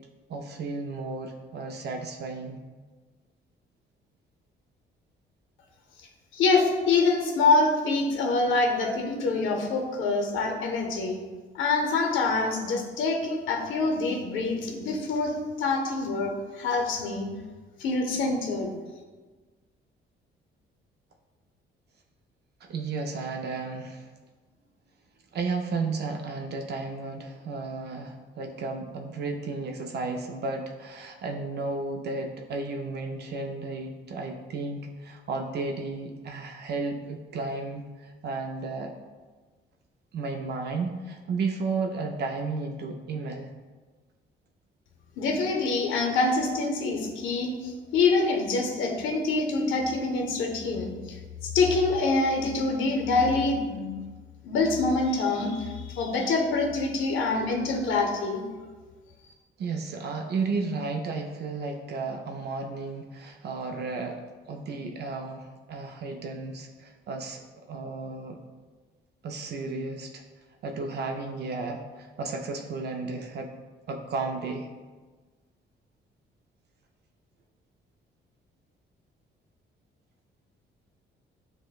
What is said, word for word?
or feel more uh, satisfying. Yes, even small tweaks are like that improve your focus and energy. And sometimes just taking a few deep breaths before starting work helps me feel centered. Yes, and um, I often uh, and timed uh, like a, a breathing exercise, but I know that uh, you mentioned it. I think already help climb and uh, my mind before uh, diving into email. Definitely, and consistency is key, even if just a twenty to thirty minutes routine. Sticking uh, it to da- daily builds momentum for better productivity and mental clarity. Yes, uh, you're really right. I feel like uh, a morning or uh, of the uh, uh, items as uh, a serious uh, to having a, a successful and a, a calm day.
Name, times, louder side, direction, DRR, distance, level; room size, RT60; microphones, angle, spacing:
voice 1, 0.3-2.6 22.6-24.1 25.3-38.9 40.1-43.5 59.6-64.2 64.5-67.4 67.7-68.4 69.2-70.2 70.6-73.5 73.9-74.7, right 3 dB, 55° right, 3 dB, 0.4 m, -33 dB
voice 2, 6.3-11.2 11.5-17.3 17.8-18.7 45.2-51.2 51.4-54.0 54.4-58.4, left 3 dB, 85° left, 2 dB, 0.6 m, -25 dB
5.9 x 2.1 x 2.3 m, 1.4 s
cardioid pair, 90°, 20 cm